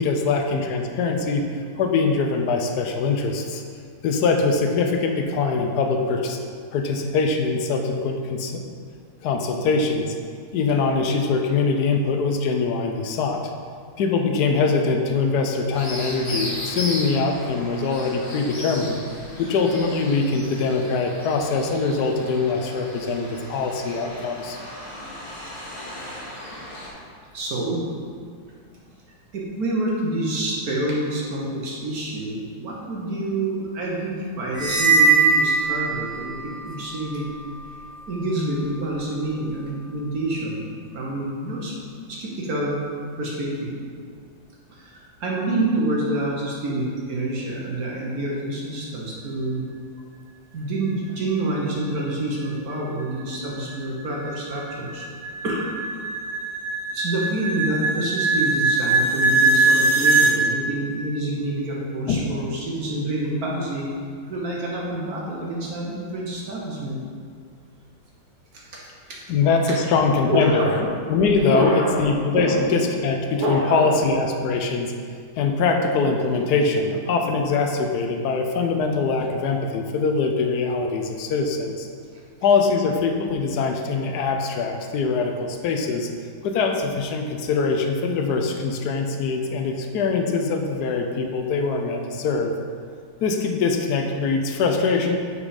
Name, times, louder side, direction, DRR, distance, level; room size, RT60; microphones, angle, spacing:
voice 1, 0.0-1.5 1.8-3.6 4.0-6.4 6.7-8.6 9.2-10.2 10.5-13.4 14.0-19.0 19.4-24.6 62.1-62.2 69.3-70.7 71.1-74.9 75.4-81.9 82.4-86.1 86.4-92.5 93.2-95.1, left 4 dB, 70° left, 4 dB, 1.0 m, -23 dB
sound 1, 15.7-26.9, left 1 dB, 45° left, 1.9 m, -36 dB
voice 2, 27.3-27.8 29.3-37.3 38.1-40.6 40.9-41.7 42.1-42.8 43.2-43.7 44.7-49.6 50.5-55.1 55.4-55.6 56.9-63.9 64.3-67.0 68.7-68.8 69.7-69.8 70.2-70.7 71.4-72.0 72.3-72.6 73.3-73.9 78.1-78.2, right 1 dB, 55° right, -4 dB, 1.4 m, -27 dB
sound 2, 34.5-36.4, right 4 dB, 5° right, 1.1 m, -19 dB
sound 3, 53.2-60.4, right 3 dB, 85° right, 1.6 m, -22 dB
5.3 x 4.9 x 4.9 m, 2.1 s
omnidirectional pair, 2.1 m